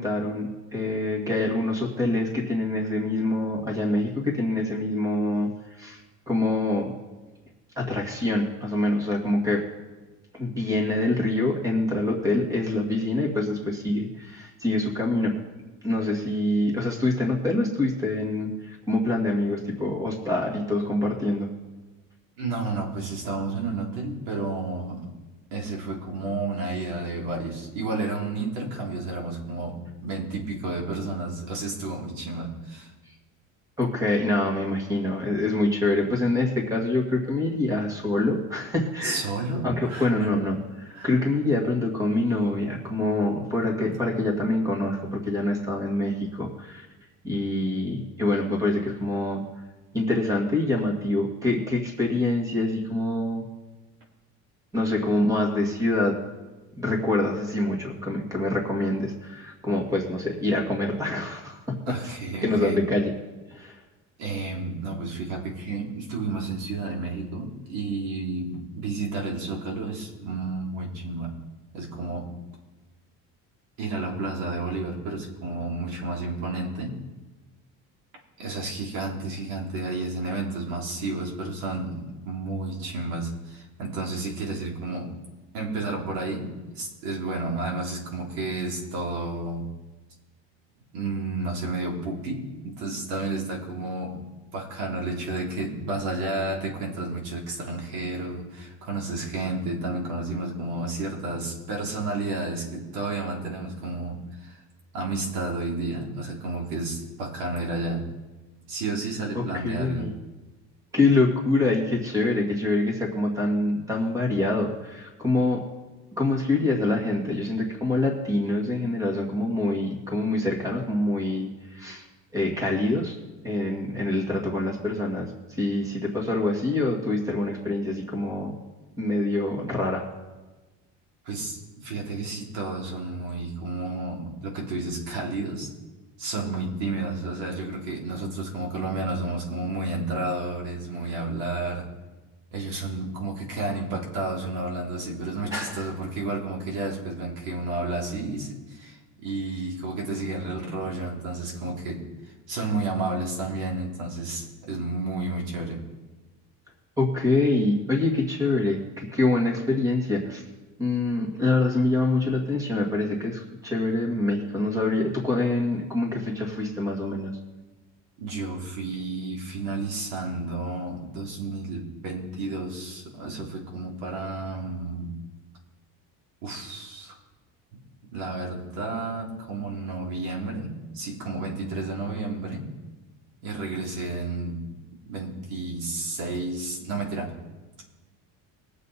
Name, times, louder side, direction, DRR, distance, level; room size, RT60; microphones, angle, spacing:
voice 1, 0.0-6.0 6.3-6.9 7.8-9.6 10.3-15.4 15.8-21.5 33.8-39.2 39.6-46.9 47.2-49.4 49.9-53.4 54.7-56.2 56.7-61.8 62.4-63.1 63.5-63.8 109.3-110.1 110.9-115.6 116.2-122.1 122.3-123.2 123.4-128.5 129.0-130.0 145.5-145.8 157.0-160.4 160.8-167.3, left 2 dB, 10° right, 0 dB, 2.1 m, -25 dB
voice 2, 22.4-25.1 25.5-32.9 39.0-40.3 40.9-41.1 61.9-62.8 64.2-71.3 71.7-72.3 73.8-76.9 78.4-85.1 85.5-89.7 90.9-94.2 94.5-104.6 104.9-108.1 108.7-110.1 131.2-135.7 136.2-141.9 142.5-155.8 168.2-175.2 176.4-177.2 178.1-182.7 183.4-184.6 185.1-187.3, right 3 dB, 80° right, 0 dB, 3.3 m, -31 dB
20.5 x 7.7 x 4.2 m, 1.2 s
cardioid pair, 150°, 34 cm